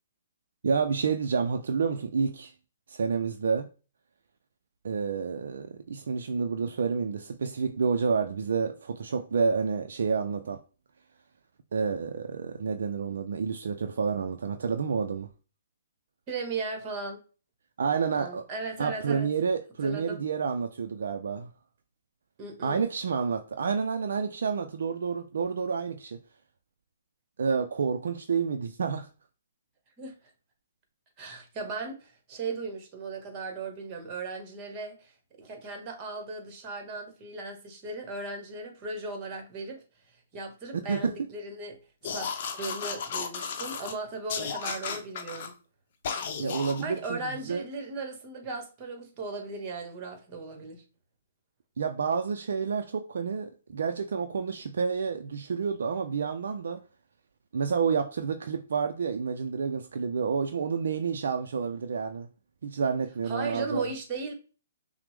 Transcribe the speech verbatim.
Ya bir şey diyeceğim. Hatırlıyor musun ilk senemizde eee ismini şimdi burada söylemeyeyim de spesifik bir hoca vardı bize Photoshop ve hani şeyi anlatan eee ne denir onun adına illüstratör falan anlatan. Hatırladın mı o adamı? Premier falan. Aynen ha, An- Evet, ha evet, evet. Premiere'i Premiere'i Hatırladım. diğeri anlatıyordu galiba. Aynı Mm-mm. kişi mi anlattı? Aynen aynen aynı kişi anlattı. Doğru doğru. Doğru doğru aynı kişi. Eee, korkunç değil miydi ya? Ya ben şey duymuştum, o ne kadar doğru bilmiyorum. Öğrencilere ke- kendi aldığı dışarıdan freelance işleri öğrencilere proje olarak verip yaptırıp beğendiklerini sattığını duymuştum. Ama tabii o ne kadar doğru bilmiyorum. Ya olabilir Belki çünkü bize öğrencilerin arasında bir asparagus da olabilir, yani hurafe de olabilir. ya bazı şeyler çok hani gerçekten o konuda şüpheye düşürüyordu ama bir yandan da mesela o yaptırdığı klip vardı ya Imagine Dragons klibi. O şimdi onun neyini işe almış olabilir yani. Hiç zannetmiyorum onu Hayır canım, o alacağını. iş değil.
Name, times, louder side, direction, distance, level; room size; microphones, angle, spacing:
voice 1, 0.6-2.5 2.9-3.7 4.8-10.6 11.7-15.3 17.8-18.4 18.8-21.5 22.6-26.2 27.4-29.1 40.9-41.1 46.4-47.6 51.8-56.8 57.5-62.3 62.6-63.9, right 5 dB, 65° right, 0.4 m, -29 dB
voice 2, 16.3-17.2 18.2-19.3 19.8-20.2 22.4-22.8 30.0-30.1 31.2-35.1 35.4-39.8 40.3-41.8 42.1-45.5 46.8-50.8 63.2-64.3, right 3 dB, 30° right, 1.2 m, -37 dB
sound 1, 42.0-43.9 44.3-45.5 46.0-46.8, left 6 dB, 45° left, 0.7 m, -34 dB
5.7 x 2.1 x 3.4 m
hypercardioid pair, 135°, 0 cm